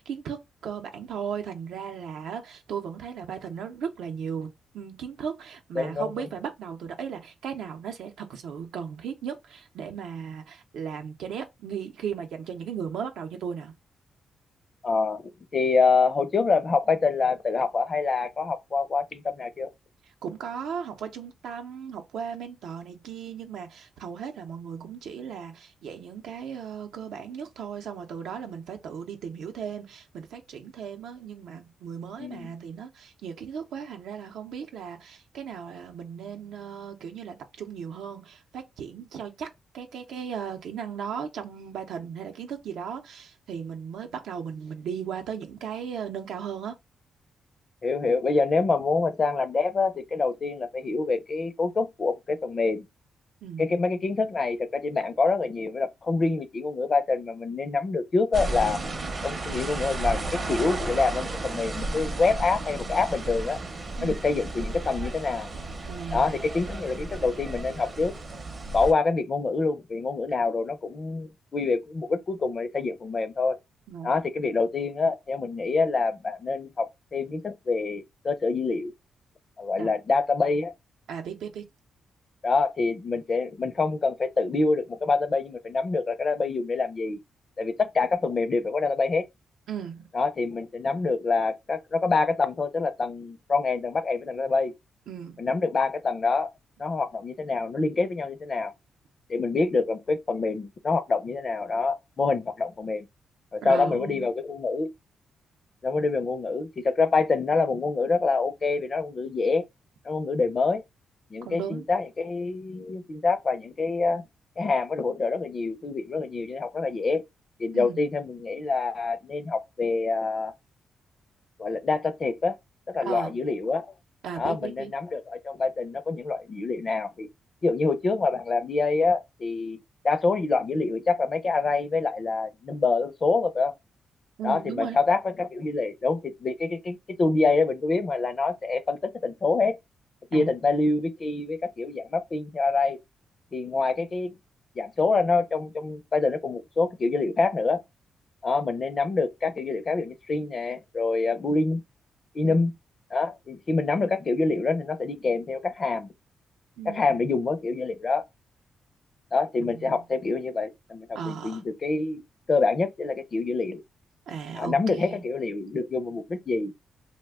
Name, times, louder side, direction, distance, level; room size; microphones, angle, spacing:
voice 1, 0.0-13.8 20.2-46.8 53.4-53.7 64.0-64.2 65.9-66.3 73.9-74.1 79.8-79.9 81.1-81.7 89.7-90.1 95.1-95.4 103.6-104.3 111.4-111.9 117.7-118.0 123.0-123.4 124.2-124.9 134.4-135.0 140.3-140.5 152.4-152.7 156.8-157.2 159.6-160.1 161.1-161.6 164.3-165.3, right 7 dB, 85° right, 0.6 m, -36 dB
voice 2, 5.8-6.1 14.8-15.2 15.5-19.7 32.2-32.5 47.8-52.8 53.6-58.8 59.2-63.6 64.0-65.5 66.1-68.1 68.7-73.6 74.0-78.9 79.6-80.7 82.4-87.2 87.6-89.3 90.1-94.7 95.4-96.5 96.8-98.7 99.3-103.1 103.5-104.9 105.8-109.6 110.1-110.8 111.3-114.2 114.6-117.2 117.6-120.5 121.6-122.6 122.9-123.9 124.4-127.3 127.6-129.8 130.0-133.7 134.4-139.8 140.3-143.0 143.5-144.3 144.8-147.8 148.4-151.8 152.3-152.7 153.1-156.1 156.9-158.2 159.3-162.2 162.5-163.8 164.6-166.7, left 3 dB, 35° left, 0.4 m, -26 dB
sound 1, 58.3-68.9, right 2 dB, 30° right, 0.6 m, -33 dB
2.5 x 2.1 x 3.4 m
cardioid pair, 115°, 0 cm